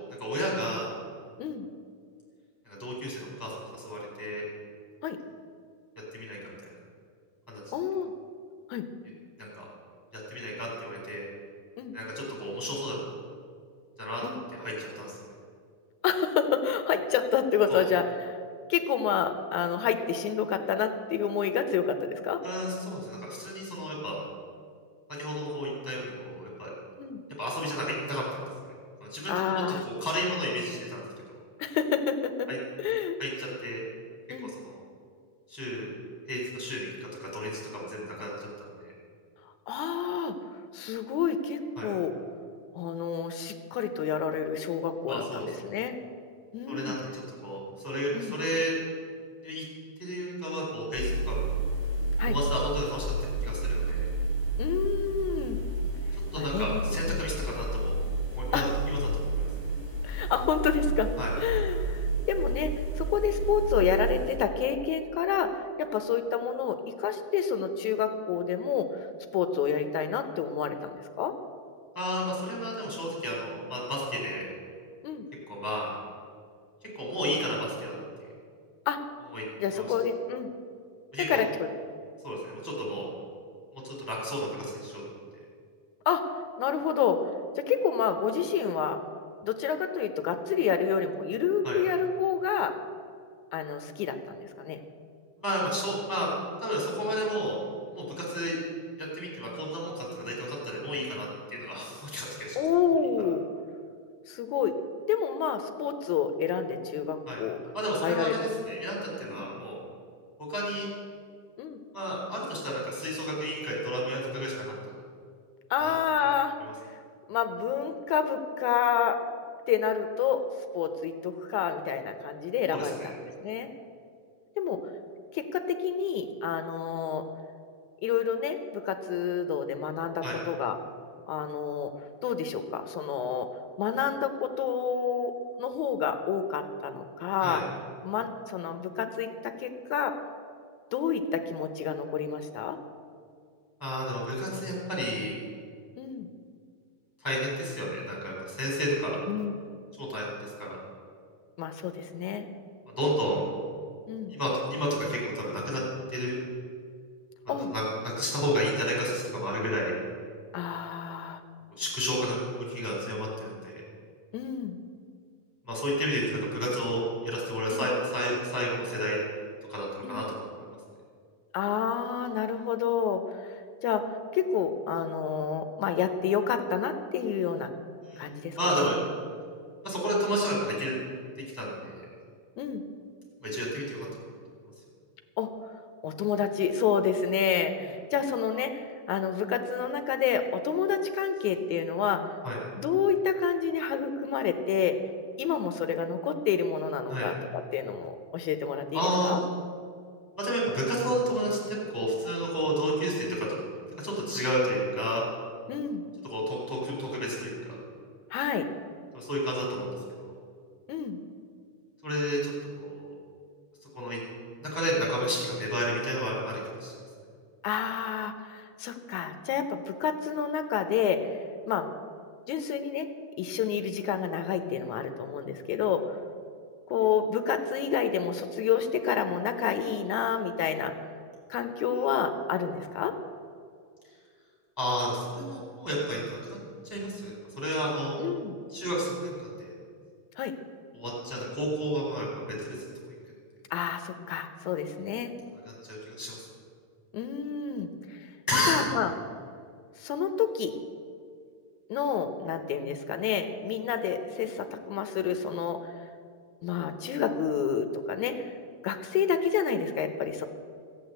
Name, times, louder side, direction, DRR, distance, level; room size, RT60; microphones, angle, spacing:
voice 1, 0.2-0.9 2.6-4.4 6.1-6.5 7.5-7.6 9.4-9.7 10.1-11.3 11.9-13.0 14.0-15.1 17.7-17.8 22.4-24.2 25.1-26.7 27.4-28.4 29.0-31.0 32.5-32.6 33.2-33.8 34.4-34.8 35.5-35.9 36.3-38.9 41.8-41.9 45.1-45.4 46.7-48.8 49.4-49.6 50.0-51.6 52.3-53.1 53.4-54.0 56.3-57.9 58.3-59.5 61.2-61.3 71.9-74.4 75.5-75.9 76.9-77.9 79.3-79.4 79.7-79.8 81.1-81.4 82.2-83.1 83.7-85.0 91.6-91.8 95.4-96.3 96.6-97.6 97.9-98.6 99.0-102.6 107.3-107.4 107.7-109.8 110.5-110.9 111.9-114.7 115.8-116.0 122.7-122.9 130.2-130.4 137.4-137.6 143.8-145.3 147.2-149.2 150.0-150.7 152.9-153.4 154.3-155.8 156.1-156.4 157.6-159.9 161.8-163.8 165.6-169.2 169.7-170.8 178.0-178.3 178.5-179.0 179.8-181.0 181.5-182.0 183.4-184.1 192.4-192.6 197.1-197.3 198.9-199.3 200.4-203.6 204.0-205.3 206.2-207.6 209.1-210.3 212.0-213.1 213.9-214.2 214.6-217.0 234.8-236.6 236.8-238.2 238.7-239.7 240.9-243.1 245.9-246.5 248.5-248.8, equal, 5° left, -4 dB, 4.0 m, -32 dB
voice 2, 7.7-8.1 8.7-8.9 11.8-12.0 14.2-14.4 16.0-18.4 18.7-22.4 27.0-27.2 29.3-29.8 31.6-32.5 32.8-33.2 34.3-34.5 39.7-42.1 42.7-46.0 46.5-47.0 48.1-48.4 52.2-52.4 54.6-55.6 56.4-56.8 57.1-57.2 58.5-58.7 60.0-61.1 61.4-71.3 75.0-75.3 78.9-79.0 79.6-80.5 81.3-81.7 86.1-87.2 87.6-89.0 89.4-92.7 93.5-94.8 102.6-103.4 104.3-104.7 105.1-107.6 108.0-108.3 109.3-109.5 111.6-111.8 115.7-116.6 117.3-119.2 119.7-120.4 120.7-123.1 123.4-123.7 124.6-124.8 125.3-127.3 128.0-130.8 131.3-131.9 132.2-133.5 133.8-135.3 135.6-137.6 138.0-140.2 140.9-142.8 146.0-146.3 149.3-149.6 151.6-152.5 154.1-154.4 157.5-157.7 160.5-161.4 164.3-164.8 167.7-167.9 170.0-170.2 171.5-177.7 178.2-178.9 182.6-182.8 185.4-185.5 186.0-192.4 192.8-195.0 195.4-199.4 205.7-206.0 208.3-208.7 210.9-211.2 217.6-221.9 222.5-223.1 223.4-226.0 226.9-230.9 231.5-233.2 238.2-238.6 240.4-240.5 243.7-245.4 247.1-248.3 248.7-249.1 250.0-250.7 251.9-256.0 256.6-258.5 258.8-260.5, left 8 dB, 70° left, 8 dB, 2.1 m, -29 dB
sound 1, 50.9-64.4, right 1 dB, 10° right, 1.4 m, -30 dB
14.0 x 8.9 x 7.9 m, 2.2 s
omnidirectional pair, 3.9 m